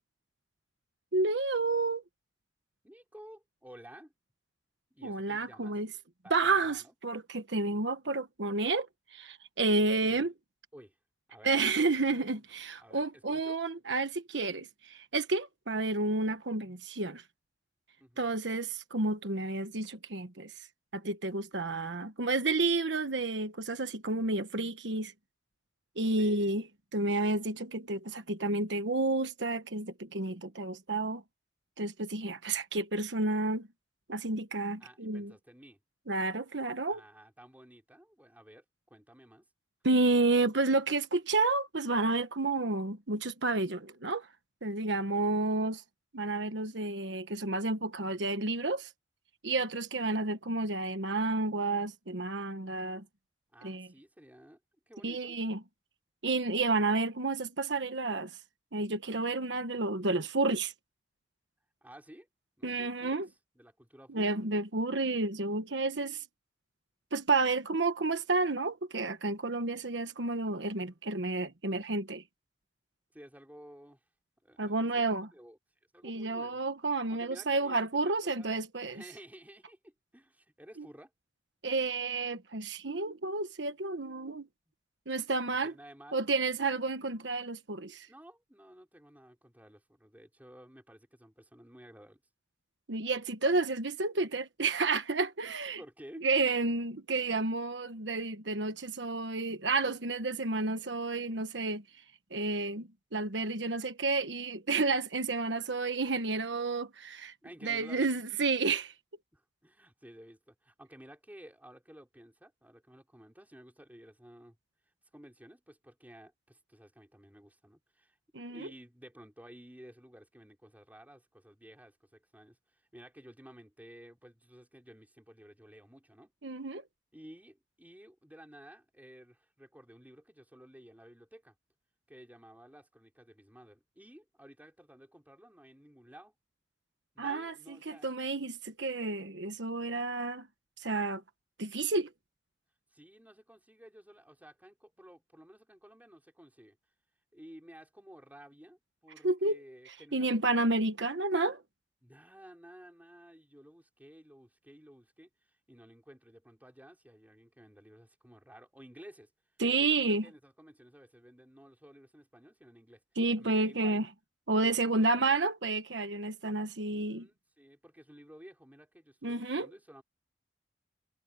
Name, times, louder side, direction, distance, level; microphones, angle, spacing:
voice 1, 1.1-2.0 5.0-5.9 6.3-10.3 11.4-17.2 18.2-20.7 20.9-25.1 26.0-26.6 26.9-31.2 31.8-33.7 34.1-35.3 36.1-37.0 39.8-44.3 44.6-45.8 46.1-48.9 49.4-53.0 53.6-53.9 55.0-55.6 56.2-58.4 58.7-60.7 62.6-63.3 64.1-66.2 67.1-72.2 74.6-75.3 76.0-79.0 81.6-84.5 85.1-85.7 86.1-88.1 92.9-95.8 96.2-101.8 102.3-107.3 107.6-108.9 118.3-118.6 126.4-126.8 137.2-140.5 140.8-141.2 141.6-142.1 149.2-149.6 150.1-151.6 159.6-160.2 163.2-164.0 164.5-167.3 169.2-169.7, right 3 dB, 75° right, 1.3 m, -30 dB
voice 2, 2.8-4.1 4.9-5.8 6.2-6.9 10.0-10.3 10.7-11.0 11.3-11.6 12.8-13.6 18.0-18.4 26.2-26.6 34.8-35.8 36.9-39.5 44.9-45.3 53.5-54.6 54.9-55.4 61.8-62.3 62.6-63.3 63.6-64.4 73.1-74.0 74.4-75.0 75.3-75.6 75.9-76.6 77.1-78.6 78.9-81.1 85.6-86.2 88.1-92.2 95.8-96.3 107.4-108.1 109.3-114.6 115.1-118.2 118.5-126.3 127.1-131.6 132.1-136.3 137.1-138.1 142.9-146.8 147.3-150.7 152.0-159.3 159.7-163.0 163.4-164.0 164.6-165.2 166.9-170.0, equal, 10° right, 5.2 m, -54 dB
head